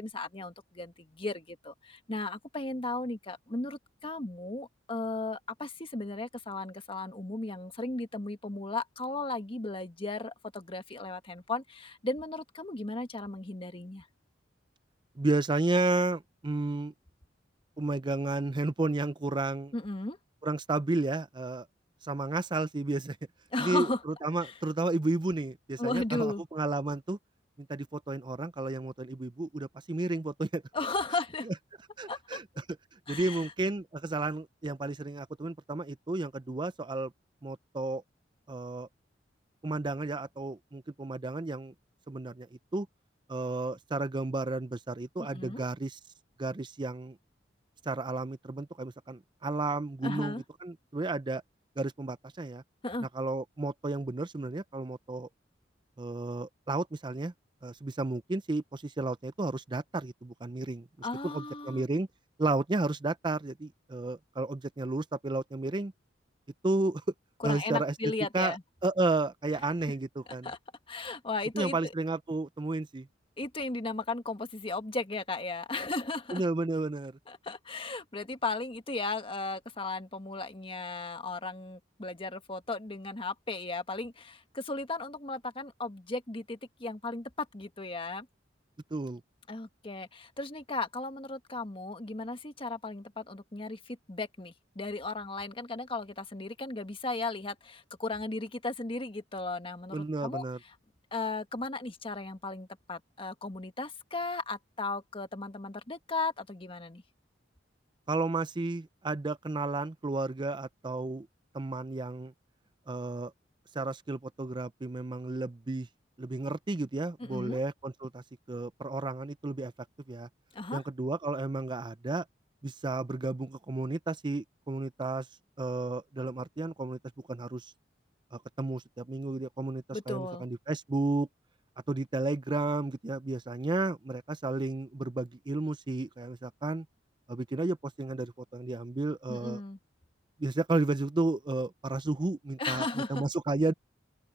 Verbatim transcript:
saatnya untuk ganti gear gitu. Nah, aku pengen tahu nih, Kak, menurut kamu, eee, apa sih sebenarnya kesalahan-kesalahan umum yang sering ditemui pemula kalau lagi belajar fotografi lewat handphone, dan menurut kamu gimana cara menghindarinya? Biasanya, mmm, pemegangan handphone yang kurang Mhm. kurang stabil ya, eee, sama ngasal sih biasanya. Ini Oh. terutama terutama ibu-ibu nih, biasanya kalau Waduh. aku pengalaman tuh minta difotoin orang, kalau yang motoin ibu-ibu udah pasti miring fotonya tuh. Jadi mungkin, eee, kesalahan yang paling sering aku temuin pertama itu, yang kedua soal moto, eee, pemandangan ya atau mungkin pemandangan yang sebenarnya itu, eee, secara gambaran besar itu ada Mhm. garis-garis yang secara alami terbentuk, kayak misalkan alam, Ah gunung hah. gitu kan sebenarnya ada garis pembatasnya ya. Heeh. Nah, kalau moto yang bener sebenarnya kalau moto, eee, laut misalnya, eee, sebisa mungkin si posisi lautnya itu harus datar gitu, bukan miring. Meskipun objeknya Oh. miring, lautnya harus datar. Jadi, eee, kalau objeknya lurus tapi lautnya miring, itu, eee, Kurang enak secara dilihat ya? estetika heeh, kayak aneh gitu kan. Wah, Itu itu yang paling itu sering aku temuin sih. itu yang dinamakan komposisi objek ya, Kak, ya? Bener bener bener. Berarti paling itu ya, eee, kesalahan pemulanya orang belajar foto dengan HP ya, paling kesulitan untuk meletakkan objek di titik yang paling tepat gitu ya? Betul. Oke. Terus nih, Kak, kalau menurut kamu gimana sih cara paling tepat untuk nyari feedback nih dari orang lain? Kan kadang kalau kita sendiri kan nggak bisa ya lihat kekurangan diri kita sendiri gitu loh. Nah, menurut Bener kamu, bener. eee, ke mana nih cara yang paling tepat? Eee, komunitas kah? Atau ke teman-teman terdekat? Atau gimana nih? Kalau masih ada kenalan, keluarga, atau teman yang, eee, secara skill fotografi memang lebih lebih ngerti gitu ya, Mhm. boleh konsultasi ke perorangan itu lebih efektif ya. Ah hah. Yang kedua kalau emang nggak ada, bisa bergabung ke komunitas sih, komunitas, eee, dalam artian komunitas bukan harus, eee, ketemu setiap minggu gitu ya, komunitas kayak Betul. misalkan di Facebook, atau di Telegram gitu ya. Biasanya mereka saling berbagi ilmu sih, kayak misalkan, eee, bikin aja postingan dari foto yang diambil, eee, Mhm. biasanya kalau di Facebook tuh, eee, para suhu minta minta masukannya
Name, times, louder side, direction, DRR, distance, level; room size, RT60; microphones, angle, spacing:
voice 1, 0.0-14.1 19.7-20.2 23.5-24.0 24.4-24.5 25.8-26.4 30.7-31.5 32.1-32.4 33.1-33.5 45.2-45.6 50.0-50.4 52.8-53.1 61.0-61.8 67.4-68.6 70.4-70.6 70.9-71.8 73.4-76.4 77.3-88.3 89.5-100.4 101.1-107.0 117.2-117.6 120.5-120.8 129.9-130.4 139.3-139.8 142.6-143.2, left 3 dB, 30° left, 1.5 m, -36 dB
voice 2, 15.2-16.9 17.8-19.7 20.4-21.7 22.0-23.2 23.6-27.2 27.6-30.6 31.4-31.5 32.0-32.6 32.9-37.1 37.4-38.0 38.5-38.9 39.6-41.7 42.1-42.5 42.7-42.9 43.3-46.0 46.4-47.2 47.8-51.4 51.8-52.6 53.0-55.3 56.0-57.3 57.6-62.1 62.4-65.9 66.6-67.0 67.4-68.6 68.8-70.5 71.5-73.1 76.3-77.1 88.9-89.2 99.9-100.6 108.1-111.3 111.5-112.3 112.9-113.3 113.7-115.9 116.2-118.2 118.5-119.7 120.1-120.3 120.7-122.2 122.6-125.3 125.6-127.0 127.3-127.7 128.3-131.3 131.9-136.9 137.3-139.6 140.4-143.7, right 2 dB, 25° right, 0.5 m, -32 dB
open air
head